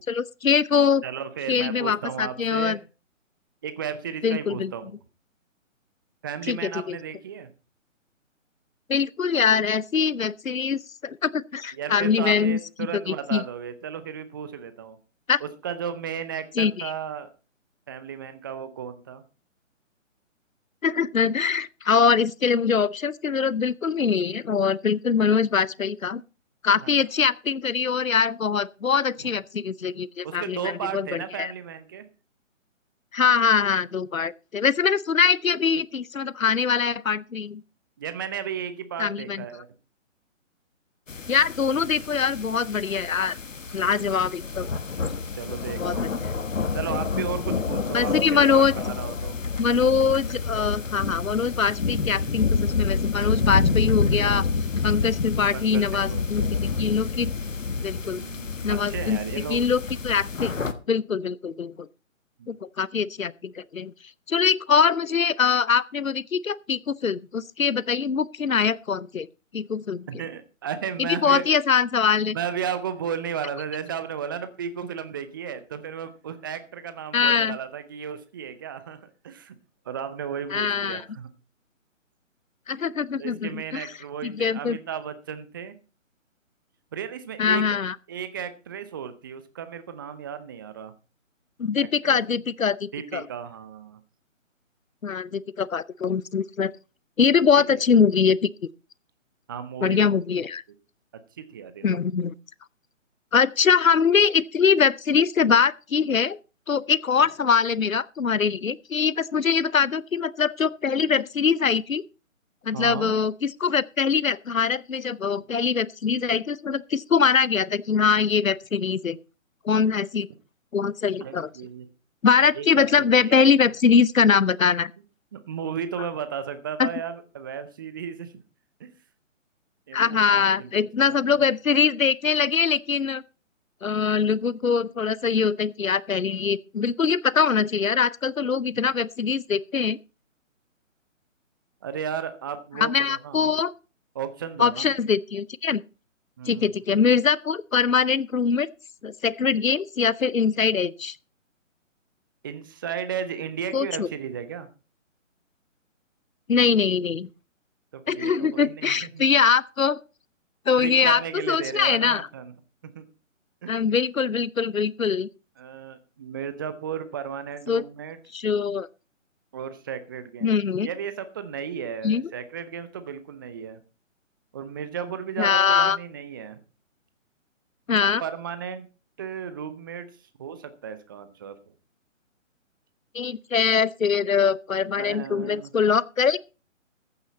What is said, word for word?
चलो खेल को चलो फिर खेल मैं में पूछता वापस हूँ आते हैं आपसे। और एक वेब सीरीज का ही बिल्कुल पूछता बिल्कुल। हूँ। फैमिली ठीक है मैन ठीक है आपने ठीक है। देखी है? बिल्कुल यार, ऐसी वेब सीरीज यार फिर फैमिली तो आप मैन ये की तो तुरंत बता देखी। दोगे, चलो फिर भी पूछ लेता हूँ। हाँ, उसका जो मेन जी एक्टर था फैमिली मैन का, वो कौन था? जी। और इसके लिए मुझे ऑप्शंस की जरूरत बिल्कुल भी नहीं है, और बिल्कुल मनोज बाजपेयी का। काफी हाँ, अच्छी एक्टिंग करी, और यार बहुत बहुत अच्छी वेब सीरीज लगी मुझे उसके फैमिली दो मैन भी, पार्ट बहुत थे ना बढ़िया है। फैमिली मैन के? हाँ हाँ हाँ, दो पार्ट थे। वैसे मैंने सुना है कि अभी तीसरा मतलब आने वाला है, पार्ट थ्री यार मैंने अभी एक ही पार्ट फैमिली देखा मैन है। का। यार दोनों देखो यार, बहुत बढ़िया है यार, लाजवाब एकदम। चलो बहुत देखता बढ़िया है। हूँ। चलो आप भी और कुछ पूछो, वैसे भी आपके दिमाग मनोज में आ रहा हो तो। मनोज अ, हाँ हाँ, मनोज बाजपेयी की एक्टिंग तो सच में, वैसे मनोज बाजपेयी हो गया, पंकज त्रिपाठी, पंकज त्रिपाठी नवाजुद्दीन सिद्दीकी, इन लोग की बिल्कुल, अच्छे हैं नवाजुद्दीन यार ये सिद्दीकी, इन लोग। लोग की तो एक्टिंग बिल्कुल बिल्कुल बिल्कुल, वो काफी अच्छी एक्टिंग करते हैं। चलो एक और मुझे अ, आपने वो देखी क्या पीकू फिल्म, उसके बताइए मुख्य नायक कौन थे पीकू फिल्म के। अरे ये भी मैं भी बहुत ही आसान सवाल है। मैं भी आपको बोलने ही वाला था, जैसे आपने बोला ना पीकू फिल्म देखी है, तो फिर मैं उस एक्टर का नाम बोलने हाँ वाला था कि ये उसकी है क्या। और आपने वही पूछ लिया। हाँ। तो इसके मेन एक्टर वही ठीक थे, है फिर। अमिताभ बच्चन थे। और यार इसमें हाँ एक हाँ हाँ। एक एक्ट्रेस और थी, उसका मेरे को नाम याद नहीं आ रहा। दीपिका एक्ट्रेस दीपिका दीपिका। दीपिका, हाँ। हाँ दीपिका पादुकोण उसमें। ये भी बहुत अच्छी मूवी है पिकी, हाँ मूवी बढ़िया तो मूवी है। अच्छी थी यार ये हम्म तो। हम्म। अच्छा, हमने इतनी वेब सीरीज से बात की है, तो एक और सवाल है मेरा तुम्हारे लिए, कि बस मुझे ये बता दो कि मतलब जो पहली वेब सीरीज आई थी, मतलब हाँ अ, किसको वेब पहली वेब भारत में जब अ, पहली वेब सीरीज आई थी, उसमें मतलब किसको माना गया था कि हाँ ये वेब सीरीज है, कौन ऐसी कौन सा ये था? भाई, भारत की मतलब वे, पहली वेब सीरीज का नाम बताना है। मूवी तो मैं बता सकता था यार, वेब सीरीज ये तो बहुत हाँ, मुश्किल पूछ इतना लिया। सब लोग वेब सीरीज देखने लगे, लेकिन अ, लोगों को थोड़ा सा ये होता है कि यार पहले ये बिल्कुल ये पता होना चाहिए यार, आजकल तो लोग इतना वेब सीरीज देखते हैं। अरे यार आप वो हाँ, मैं करो ना, आपको ऑप्शन दो ना। ऑप्शंस देती हूँ, ठीक है। ठीक है हम्म ठीक है, Mirzapur, permanent roommates, secret games, या फिर inside as. Inside as India की वेब सोचो। सीरीज है क्या? नहीं नहीं नहीं। तो फिर ये तो कोई तो नहीं। ये आपको तो ट्रिक ये करने आपको के लिए दे रहे सोचना हो है ना ना। ऑप्शन। हाँ, बिल्कुल बिल्कुल बिल्कुल। मिर्जापुर, परमानेंट रूममेट सोचो। और सेक्रेट गेम्स। हम्म यार ये सब तो नई है, हम्म। सेक्रेट गेम्स तो बिल्कुल नई है, और मिर्जापुर भी ज्यादा हाँ पुरानी नहीं है। हाँ। परमानेंट रूममेट्स हो सकता है इसका आंसर। ठीक है, फिर परमानेंट रूममेट्स मैं को लॉक करें।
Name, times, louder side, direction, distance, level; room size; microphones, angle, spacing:
voice 1, 0.1-1.0 1.5-2.8 4.2-4.7 6.5-7.0 8.9-12.6 13.1-13.4 15.3-15.4 16.6-16.9 20.8-26.2 26.6-31.5 33.1-37.6 39.0-39.4 41.3-43.4 43.7-44.7 45.8-46.2 47.9-48.7 49.6-54.4 54.8-56.4 56.8-57.3 57.8-58.2 58.6-60.5 60.9-61.9 62.5-63.9 64.3-69.3 69.5-70.1 71.0-72.4 77.1-77.6 80.5-81.0 82.7-83.9 84.2-84.8 87.4-87.9 91.6-93.2 95.0-96.7 97.2-98.5 99.8-100.6 101.8-102.3 103.3-106.4 106.7-112.0 112.6-119.2 119.6-120.3 120.7-121.5 122.2-124.9 126.8-126.9 129.9-133.2 133.8-140.0 142.8-143.7 144.6-145.8 146.5-148.7 149.0-151.2 153.7-154.1 156.5-157.3 158.1-160.0 160.7-161.2 161.5-162.3 163.7-165.3 167.7-167.8 168.3-168.9 170.4-170.9 172.0-172.2 175.4-176.0 177.9-178.2 183.1-186.4, left 6 dB, 90° left, 0.8 m, -23 dB
voice 2, 1.0-2.8 3.6-4.9 6.2-7.5 11.7-15.0 15.4-17.3 17.9-19.2 26.7-26.8 29.2-29.3 30.2-32.1 38.0-39.7 43.8-44.2 45.3-46.2 46.7-49.3 55.5-56.9 58.0-59.6 62.4-62.6 70.1-71.5 72.3-79.5 79.9-81.3 83.2-85.7 86.9-87.6 88.1-90.9 91.8-92.2 92.9-94.0 97.7-97.8 99.5-100.2 101.4-101.9 112.7-113.2 121.2-121.9 122.5-123.4 125.3-128.4 128.8-128.9 129.9-131.2 138.7-138.8 141.8-143.6 144.1-144.9 146.4-146.7 152.4-154.7 157.9-159.3 160.8-162.5 162.8-163.0 163.6-163.7 165.6-168.2 169.5-173.8 174.5-176.6 178.2-178.9 179.2-180.1 180.4-181.5 185.0-185.7, right 8 dB, 15° right, 0.6 m, -34 dB
sound 1, 41.1-60.7, left 4 dB, 70° left, 1.5 m, -28 dB
14.5 x 9.6 x 4.1 m
figure-of-eight pair, 145°, 39 cm